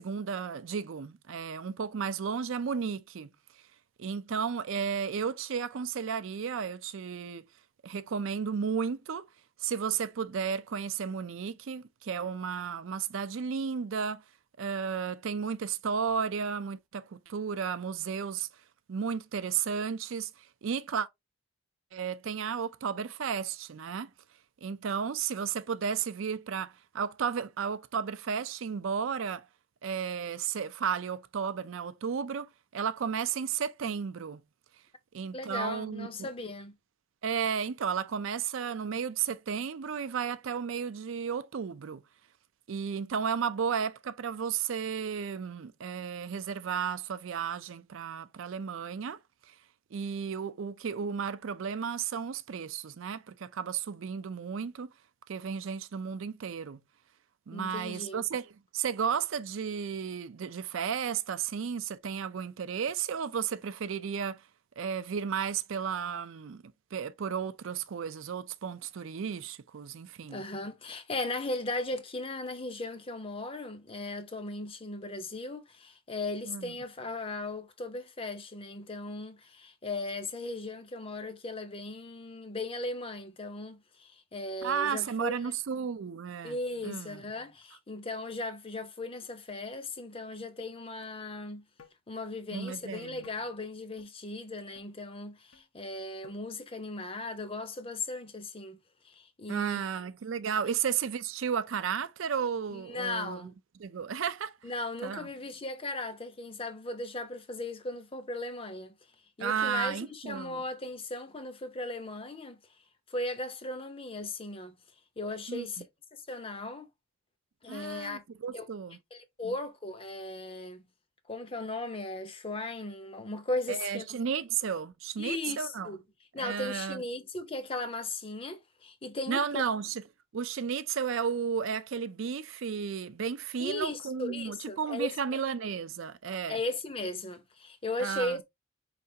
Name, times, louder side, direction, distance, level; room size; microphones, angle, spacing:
voice 1, 0.0-3.3 4.0-7.4 7.8-9.2 9.6-14.2 14.6-18.5 18.9-21.1 21.9-24.1 24.6-29.5 29.8-34.4 35.1-36.3 37.2-42.0 42.7-49.2 49.5-49.6 49.9-54.9 55.3-56.8 57.5-64.4 64.8-66.6 66.9-70.4 76.5-76.8 84.6-86.6 86.8-87.2 92.5-93.2 99.5-103.5 103.8-104.5 105.0-105.3 109.4-110.6 115.5-115.7 117.7-119.0 119.4-119.5 123.7-125.9 126.4-127.0 129.3-130.0 130.3-136.6 138.0-138.4, right 7 dB, 65° right, 0.4 m, -33 dB
voice 2, 35.3-36.7 57.5-58.3 70.3-85.5 86.4-91.6 92.1-98.8 99.0-99.9 100.7-100.8 102.7-103.5 104.6-108.9 109.4-112.6 113.1-114.8 115.2-115.8 116.1-116.9 117.6-118.2 118.5-118.7 119.1-120.9 121.3-124.2 125.2-126.0 126.3-129.6 133.6-135.4 136.5-138.4, left 2 dB, 25° left, 0.6 m, -37 dB
Steel Tube Strikes, 91.0-91.1 91.8-91.9 92.5-92.7 93.2-93.4 94.0-94.1 94.7-94.9 95.5-95.7 96.2-96.3, left 6 dB, 80° left, 0.7 m, -56 dB
4.7 x 3.3 x 2.7 m
head